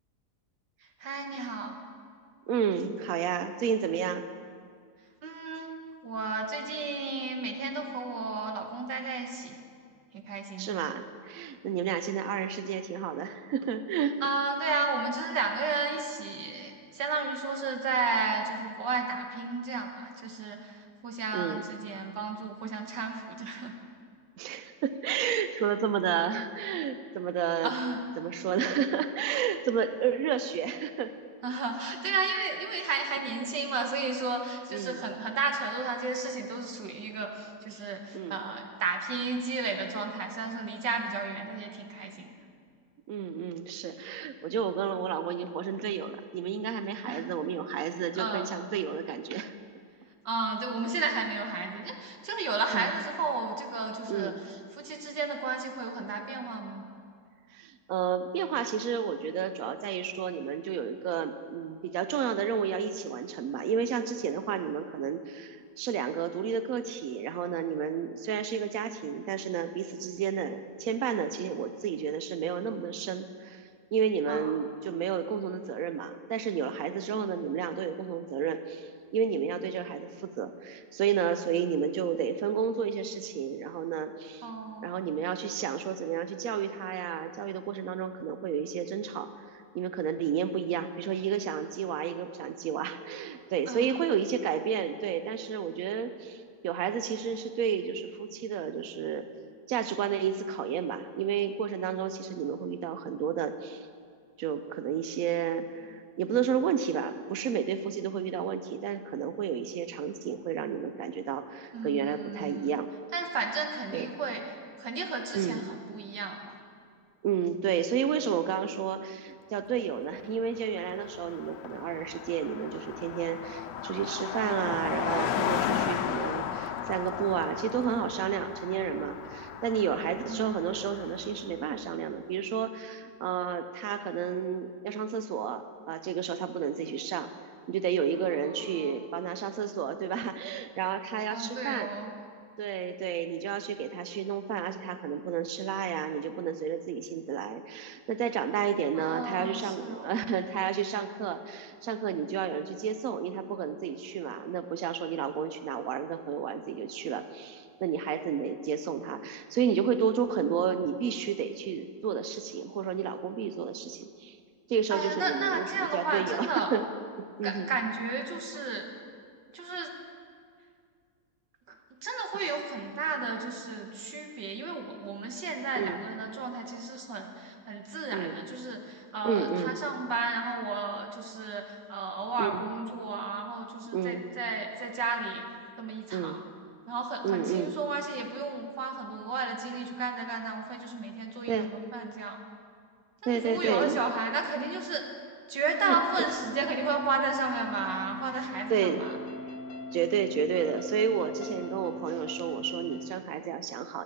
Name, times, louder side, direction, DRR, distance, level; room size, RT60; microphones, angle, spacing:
voice 1, 1.0-1.8 5.2-9.6 10.1-10.8 14.2-23.8 27.6-28.0 31.4-42.3 47.0-47.3 48.2-48.5 50.3-56.8 74.3-74.5 84.4-84.9 93.7-93.9 111.7-112.7 113.1-114.4 114.8-116.6 130.2-130.6 138.5-138.9 141.3-142.1 148.9-150.1 164.9-166.7 167.4-168.9 169.5-169.9 171.7-185.5 185.8-186.4 186.9-192.4 193.2-195.1 195.5-199.2, right 4 dB, 85° right, 4 dB, 1.9 m, -33 dB
voice 2, 2.5-4.3 10.6-14.2 21.3-21.7 24.4-27.7 28.2-31.1 34.7-35.0 38.1-38.4 43.1-49.5 52.7-52.9 54.1-54.4 57.5-73.6 73.9-84.5 84.8-99.3 99.7-103.9 104.4-112.9 113.9-114.1 115.3-115.6 117.2-137.3 137.7-141.9 142.6-164.4 164.7-166.9 167.2-167.7 172.4-172.5 175.8-176.0 178.1-178.4 179.2-179.8 182.4-182.6 183.9-184.2 186.1-186.4 187.2-187.7 191.5-191.7 193.3-194.1 195.8-196.0 198.7-199.0 199.9-204.0, right 8 dB, 65° right, 11 dB, 0.9 m, -31 dB
Car passing by, 120.3-120.4 120.6-131.6, left 9 dB, 85° left, 1.2 m, -35 dB
sound 1, 196.3-203.1, left 1 dB, 55° left, 1.0 m, -41 dB
12.5 x 7.9 x 8.7 m, 2.2 s
omnidirectional pair, 1.9 m